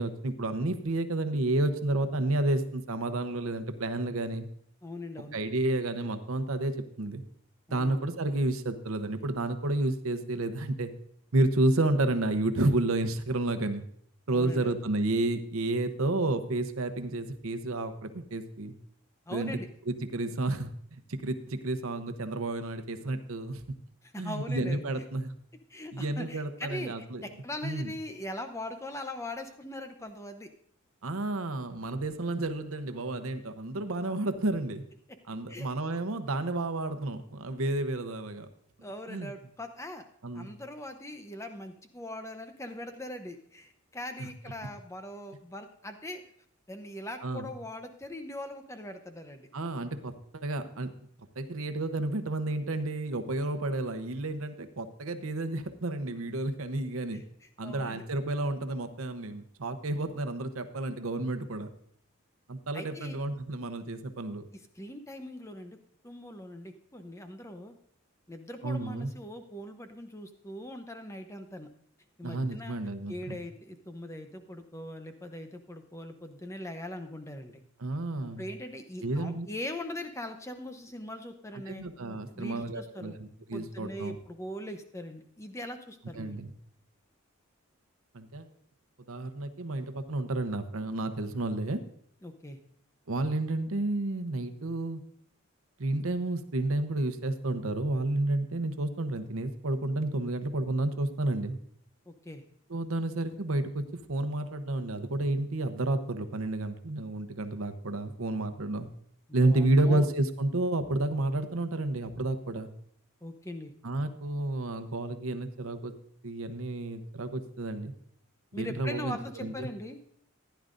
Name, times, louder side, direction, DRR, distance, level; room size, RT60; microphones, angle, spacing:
voice 1, 0.0-4.5 5.3-7.2 7.7-10.9 11.3-13.8 14.3-18.7 19.3-19.6 19.9-23.6 24.2-25.3 25.9-27.2 27.6-27.9 31.0-34.8 35.3-38.5 39.1-39.3 40.2-40.5 44.2-44.3 47.2-47.5 49.5-50.9 51.4-57.2 57.6-61.7 62.5-64.4 68.6-69.1 72.2-73.4 77.8-78.4 79.0-79.5 81.7-84.2 86.2-86.5 88.1-88.5 89.1-91.8 93.1-95.0 95.8-101.6 102.7-108.9 109.3-112.7 113.8-115.9 116.2-117.9 118.6-119.7, right 2 dB, 75° right, 9 dB, 0.9 m, -31 dB
voice 2, 4.8-5.4 7.7-8.0 14.3-14.7 19.3-19.7 24.0-24.8 25.7-30.5 35.5-35.7 38.8-40.0 40.3-46.2 46.7-49.5 56.5-56.6 57.1-58.0 62.7-63.2 64.5-65.8 66.0-67.7 68.3-71.7 72.2-72.8 73.1-77.6 78.2-81.8 82.3-83.2 83.5-86.3 92.2-92.6 102.1-102.4 109.3-110.1 113.2-113.7 118.5-120.0, left 1 dB, 15° left, 7 dB, 0.8 m, -41 dB
14.5 x 10.5 x 2.6 m, 0.66 s
head